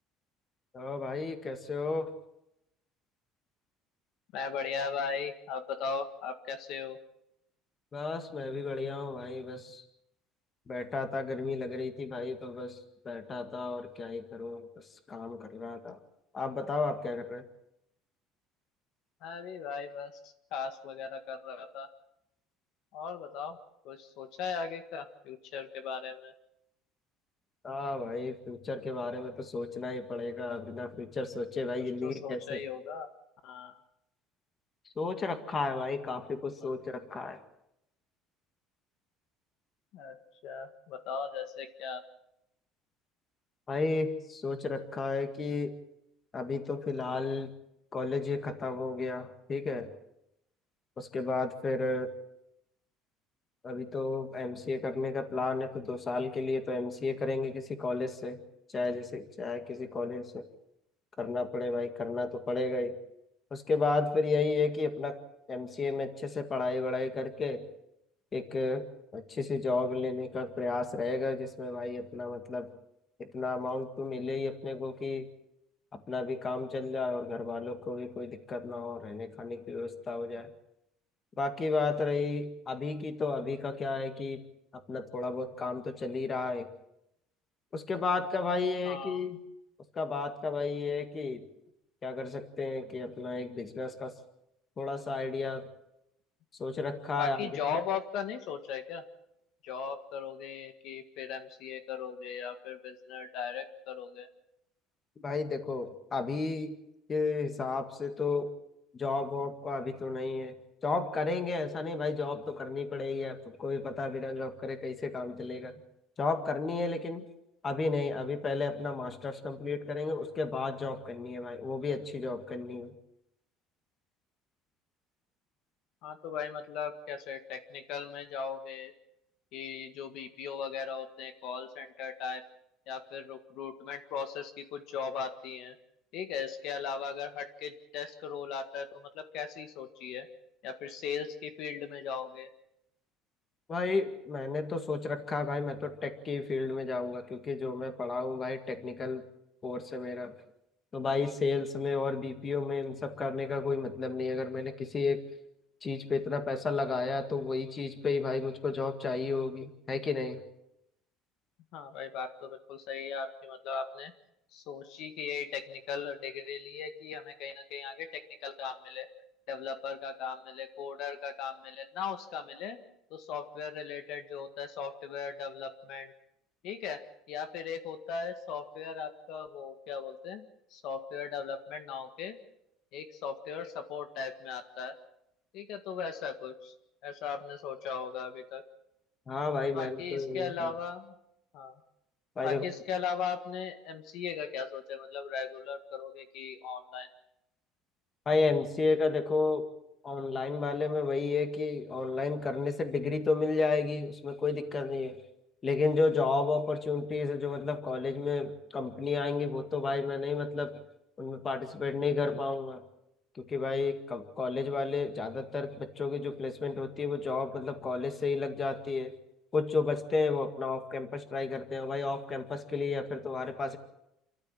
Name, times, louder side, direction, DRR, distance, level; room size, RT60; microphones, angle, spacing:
voice 1, 0.7-2.1 7.9-9.8 10.7-12.8 13.0-14.7 15.1-16.0 16.3-17.4 27.6-32.6 35.0-37.4 43.7-45.7 46.3-47.5 47.9-49.9 51.0-52.1 53.6-58.4 58.7-60.5 61.2-62.9 63.5-65.2 65.5-67.6 68.3-68.9 69.1-72.7 73.2-75.3 75.9-80.5 81.4-84.4 84.9-86.7 87.7-89.4 90.0-91.4 92.0-94.1 94.8-95.7 96.6-97.5 105.2-106.7 107.1-108.5 108.9-110.6 110.8-115.7 116.2-117.2 117.6-122.9 143.7-149.3 149.6-150.3 150.9-155.2 155.8-160.4 189.3-190.7 192.4-192.7 198.3-199.7 200.0-205.2 205.6-210.7 211.2-212.8 213.4-219.1 219.5-223.8, left 3 dB, 25° left, 8 dB, 1.9 m, -32 dB
voice 2, 4.3-7.0 19.2-21.9 22.9-23.6 23.8-26.3 32.0-33.1 33.4-33.8 36.6-36.7 39.9-42.0 88.9-89.2 97.2-99.0 99.6-104.3 126.0-128.9 129.5-132.4 132.9-135.7 136.1-140.3 140.6-142.5 161.7-164.1 164.5-169.1 169.5-172.8 173.1-176.1 176.6-177.0 177.3-182.4 182.9-185.0 185.5-186.7 187.0-188.6 189.7-191.1 191.5-191.8 192.4-197.1, left 6 dB, 60° left, 8 dB, 1.8 m, -38 dB
28.0 x 14.0 x 7.6 m, 0.82 s
cardioid pair, 155°, 0 cm